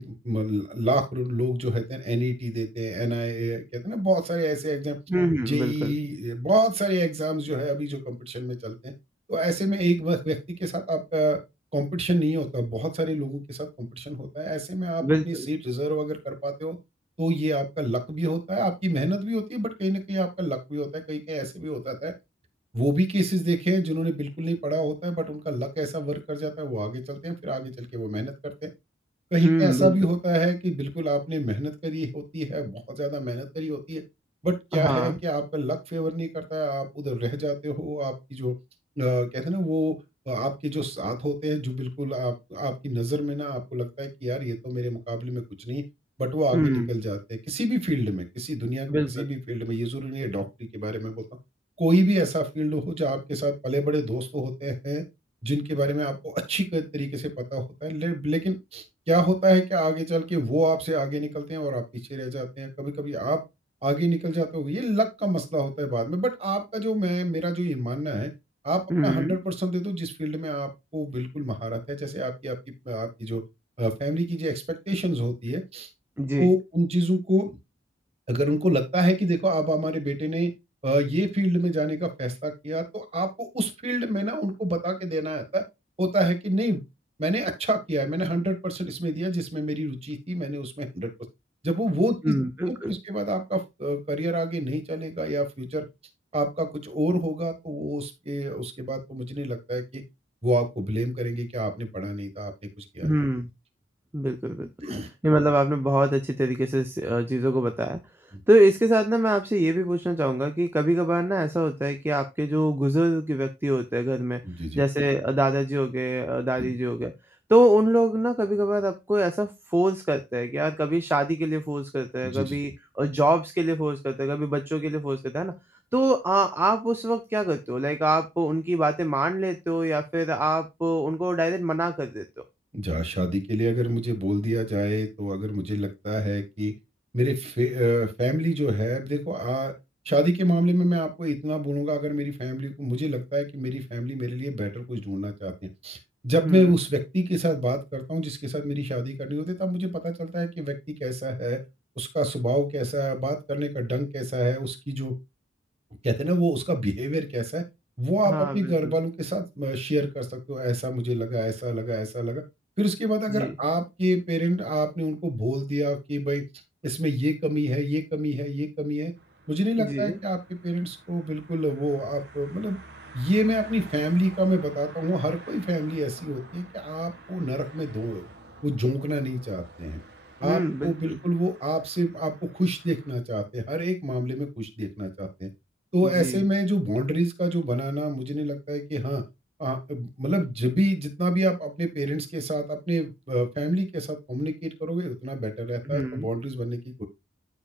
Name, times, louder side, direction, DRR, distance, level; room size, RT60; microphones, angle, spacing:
voice 1, 0.0-5.0 5.4-8.9 9.3-11.4 11.7-16.8 17.2-22.1 22.7-28.5 29.3-34.0 34.4-38.5 39.0-40.0 40.3-45.8 46.2-50.4 50.7-51.2 51.8-55.0 55.4-61.8 62.1-63.4 63.8-68.3 68.6-72.6 72.8-73.4 73.8-75.9 76.4-77.5 78.3-80.5 80.8-85.6 86.0-86.8 87.2-91.1 91.6-92.3 92.7-95.8 96.3-100.0 100.4-102.5 102.8-103.1 104.8-105.1 114.5-114.8 116.6-116.7 122.2-122.6 132.7-136.7 137.1-139.7 140.0-145.5 145.8-146.0 146.2-151.6 152.0-155.1 156.0-157.6 158.0-162.4 162.8-166.4 166.8-169.1 169.5-172.8 173.1-178.2 178.6-180.0 180.4-185.5 185.9-189.2 189.6-197.0, right 1 dB, 30° right, 7 dB, 1.6 m, -27 dB
voice 2, 5.1-5.9 15.0-15.5 29.4-30.0 34.7-35.2 46.5-46.9 48.9-49.2 68.9-69.4 76.2-76.5 92.2-92.9 103.0-103.5 104.1-104.7 105.2-114.4 114.8-117.1 117.5-125.5 125.9-132.2 146.4-146.8 158.3-158.9 163.3-163.5 169.8-170.2 180.4-181.2 186.2-186.4 195.8-196.3, right 1 dB, 10° right, 7 dB, 0.5 m, -24 dB
sound 1, 169.2-183.2, right 2 dB, 55° right, 1.7 m, -48 dB
14.0 x 5.1 x 2.4 m, 0.22 s
head